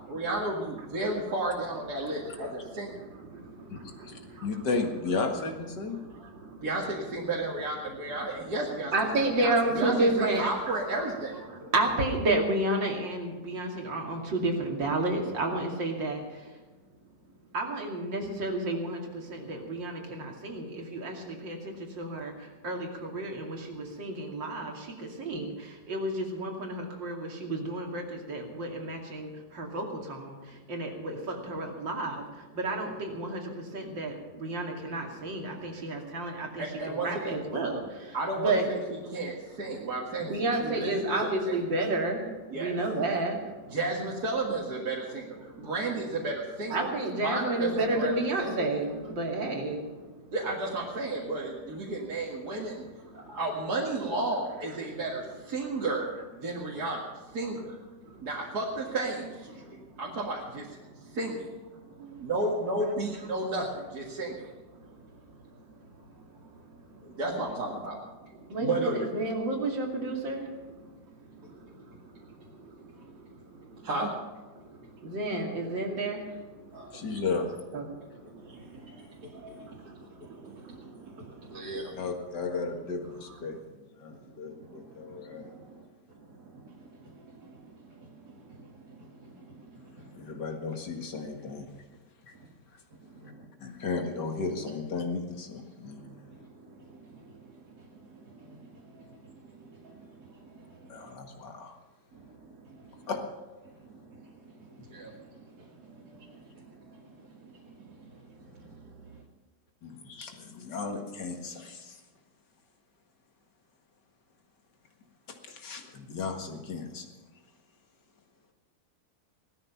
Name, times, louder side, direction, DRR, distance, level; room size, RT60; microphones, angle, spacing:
voice 1, 0.1-2.9 6.6-8.9 9.3-11.4 36.6-37.3 38.1-38.8 39.1-40.3 40.6-40.9 41.2-41.6 42.5-42.8 43.7-46.9 47.2-48.7 50.3-52.8 53.1-56.1 56.4-57.8 58.2-60.7 61.1-61.5 62.2-64.5 67.0-68.0 68.6-69.1 73.8-74.1 76.7-77.2 78.4-82.0 84.1-84.2 84.5-85.8 86.1-90.4 92.3-92.5 93.0-93.5 95.8-101.1 102.1-103.1 103.6-109.2, right 2 dB, 55° right, -3 dB, 2.4 m, -35 dB
voice 2, 3.2-4.0 5.8-6.7 8.9-10.8 11.5-16.5 17.5-38.7 40.2-43.8 45.4-45.6 46.7-50.1 53.2-53.4 58.0-58.2 59.6-59.9 61.0-61.1 61.7-62.3 64.7-65.2 65.5-67.1 68.4-71.0 71.3-73.9 74.6-77.1 77.7-78.7 79.0-81.7, right 2 dB, 80° right, 1 dB, 3.2 m, -32 dB
voice 3, 4.4-6.0 76.9-77.5 81.9-85.5 90.2-91.7 92.2-92.3 93.6-96.0 100.9-101.8 103.1-103.2 109.8-112.0 115.3-117.1, left 4 dB, 65° left, 4 dB, 2.4 m, -34 dB
18.0 x 12.5 x 5.8 m, 1.3 s
omnidirectional pair, 2.0 m